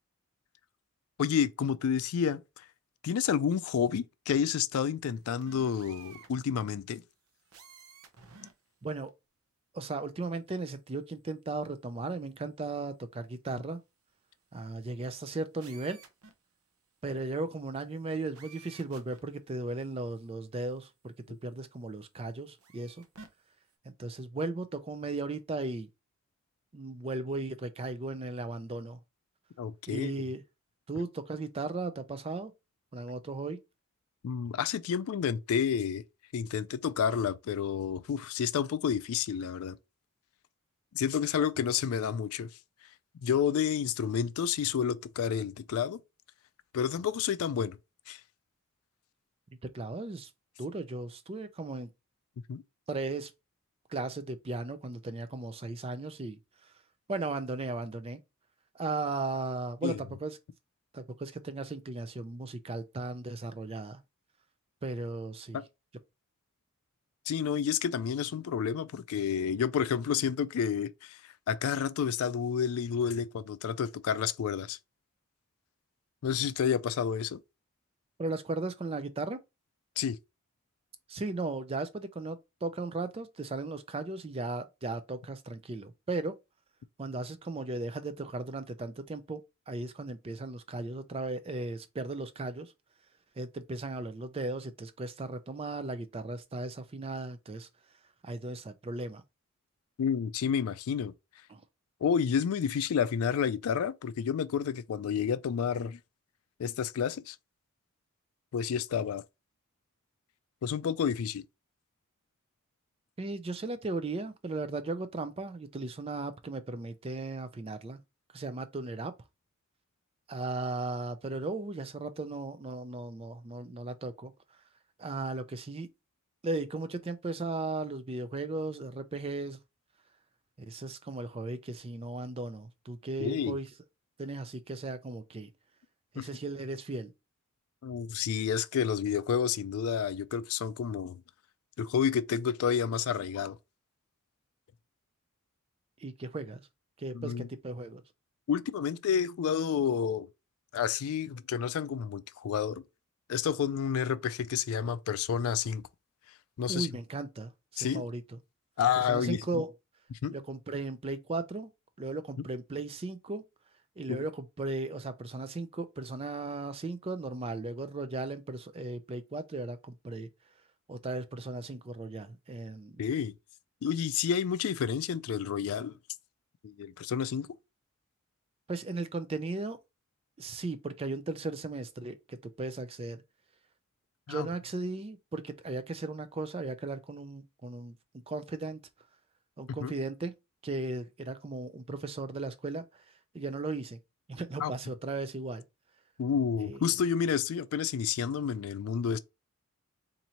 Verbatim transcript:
Oye, como te decía, ¿tienes algún hobby que hayas estado intentando últimamente? Bueno, o sea, últimamente en el sentido que he intentado retomar, a mí me encanta tocar guitarra. Ah, llegué hasta cierto nivel, pero llevo como un año y medio. Es muy difícil volver porque te duelen los, los dedos, porque tú pierdes como los callos y eso. Entonces vuelvo, toco media horita y vuelvo y recaigo en el abandono. Ok. ¿Y tú tocas guitarra? ¿Te ha pasado? ¿Con algún otro hobby? Mm, Hace tiempo intenté, intenté tocarla, pero uf, sí está un poco difícil, la verdad. Siento que es algo que no se me da mucho. Yo de instrumentos sí suelo tocar el teclado, pero tampoco soy tan bueno. Mi teclado es duro. Yo estuve como en Ujú. tres clases de piano cuando tenía como seis años y bueno, abandoné, abandoné. Ah, bueno, Sí. tampoco es, tampoco es que tenga esa inclinación musical tan desarrollada, pero Ah, sí. Yo, sí, no, y es que también es un problema porque yo, por ejemplo, siento que a cada rato me está duele y duele cuando trato de tocar las cuerdas. No sé si te haya pasado eso. pero las cuerdas con la guitarra, Sí. sí, no, ya después de que uno toca un rato, te salen los callos y ya, ya tocas tranquilo. Pero cuando haces como yo y dejas de tocar durante tanto tiempo, ahí es cuando empiezan los callos otra vez, eh, pierdes los callos, eh, te empiezan a doler los dedos y te cuesta retomar, la guitarra está desafinada, entonces ahí es donde está el problema. Mm, sí, me imagino. Oh, y es muy difícil afinar la guitarra, porque yo me acuerdo que cuando llegué a tomar estas clases, pues sí estaba, pues un poco difícil. Eh, yo sé la teoría, pero la verdad yo hago trampa y utilizo una app que me permite afinarla, que se llama Tuner App. Ah, pero no, uy, hace rato no, no, no, no, no, no la toco. Ah, lo que sí le dedico mucho tiempo es a los videojuegos, R P Gs. Ese es como el hobby que sí no abandono. ¿Tú qué Sí. hobbies tienes así que sea como que ese sí eres fiel? Uf, sí, es que los videojuegos sin duda yo creo que son como el hobby que tengo todavía más arraigado. ¿Y qué juegas? ¿Qué, pues, qué Mm, tipo de juegos? Últimamente he jugado así que no sean como multijugador. Esto fue un R P G que se llama Persona cinco. No sé Uy, me si... encanta, es mi ¿Sí? favorito. Ah, Persona oye, sí. cinco Ujú. lo compré en Play cuatro, luego lo compré en Play cinco y luego lo compré, o sea, Persona cinco, Persona cinco normal, luego Royal en perso- eh, Play cuatro y ahora compré otra vez Persona cinco Royal. En... Sí. Oye, ¿y sí hay mucha diferencia entre el Royal y el Persona cinco? Pues en el contenido, sí, porque hay un tercer semestre que tú puedes acceder. Yo Ah, no accedí porque había que hacer una cosa, había que hablar con un, con un, un confidant, un ujú. confidente que era como un profesor de la escuela y ya no lo hice y me lo Ah, ok. pasé otra vez igual. Uh, justo Eh, yo, mira, estoy apenas iniciándome en el mundo este.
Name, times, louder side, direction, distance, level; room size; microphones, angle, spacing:
voice 1, 1.2-2.4 3.0-7.0 29.6-30.1 34.2-36.0 36.3-39.8 40.9-42.5 43.2-46.0 46.7-47.8 48.1-48.2 52.5-52.6 59.8-60.0 65.5-65.6 67.3-71.2 71.5-74.8 76.2-77.4 80.0-80.2 100.0-101.1 102.0-106.0 106.6-107.4 108.5-109.2 110.6-111.4 133.2-133.6 136.2-136.3 137.8-141.2 141.8-143.6 147.1-147.5 148.5-150.3 150.7-152.8 153.3-155.8 156.6-156.9 157.8-158.0 158.8-159.6 160.1-160.4 164.1-164.2 173.0-173.3 173.8-175.9 176.6-177.5 184.3-184.5 189.8-189.9 194.6-194.7 196.2-199.2, left 7 dB, 80° left, 0.3 m, -30 dB
sound 1, 5.4-6.3 7.5-8.5 9.0-9.1 15.6-16.3 18.3-19.2 20.1-20.2 22.6-23.3, right 5 dB, 85° right, 0.7 m, -52 dB
voice 2, 9.7-13.8 14.5-16.0 17.0-23.0 23.8-25.9 26.7-29.0 29.9-30.4 30.9-32.5 32.9-33.6 49.7-50.3 50.6-51.9 52.9-53.3 53.9-56.7 57.1-58.2 58.7-60.4 60.9-64.0 64.8-65.6 78.2-79.4 81.1-86.4 87.0-89.4 89.7-92.7 93.4-97.7 98.2-99.2 101.5-101.6 113.2-118.0 118.3-119.1 120.3-124.3 125.0-125.9 126.4-129.6 130.6-133.7 134.2-135.5 136.1-137.1 146.0-146.6 147.0-148.0 156.7-158.4 159.0-159.7 160.3-161.7 162.0-163.4 164.0-170.3 170.9-173.0 178.7-179.8 180.4-183.2 184.3-188.0 188.3-188.8 189.6-190.3 190.6-193.0 193.3-194.0 194.3-195.6 196.6-196.8, right 3 dB, 25° right, 0.4 m, -36 dB
4.2 x 2.6 x 2.8 m
head